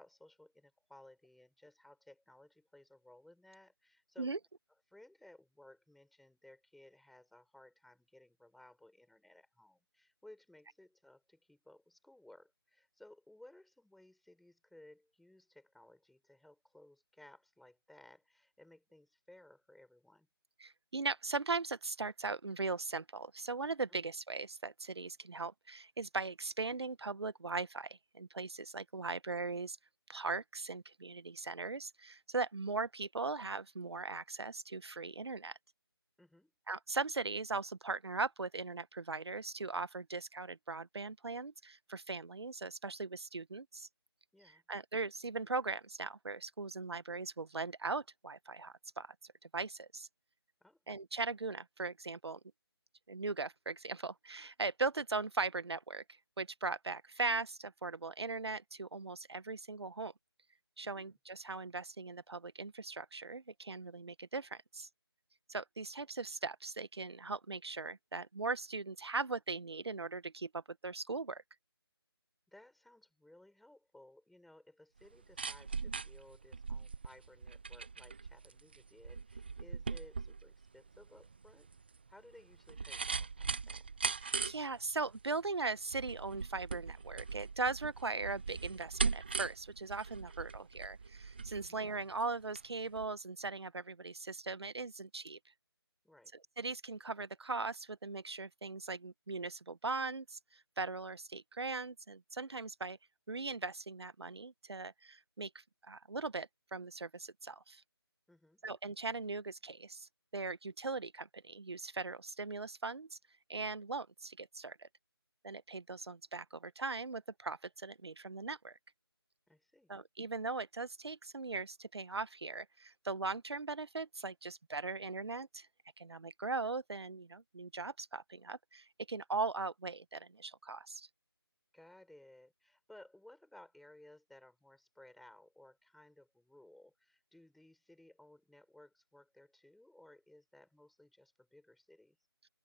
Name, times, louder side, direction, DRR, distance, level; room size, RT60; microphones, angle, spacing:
voice 1, 0.0-4.3 4.9-20.3 36.2-36.5 44.3-44.6 50.6-50.8 60.8-61.1 72.5-81.7 82.1-83.9 91.6-91.8 96.0-96.3 108.3-108.6 119.5-119.9 131.7-142.2, left 1 dB, ahead, 6.1 m, -60 dB
voice 2, 20.6-29.8 30.1-35.6 36.7-43.9 44.7-49.1 49.5-50.1 50.9-52.4 53.1-56.0 56.4-60.1 60.8-64.9 65.5-71.4 84.2-95.4 96.6-103.0 103.3-107.8 108.6-113.2 113.5-114.9 115.4-118.8 119.9-125.7 126.0-131.1, right 3 dB, 75° right, 1.1 m, -39 dB
sound 1, 75.0-92.7 93.0-93.1, right 5 dB, 25° right, 0.4 m, -40 dB
open air
figure-of-eight pair, 165°, 14 cm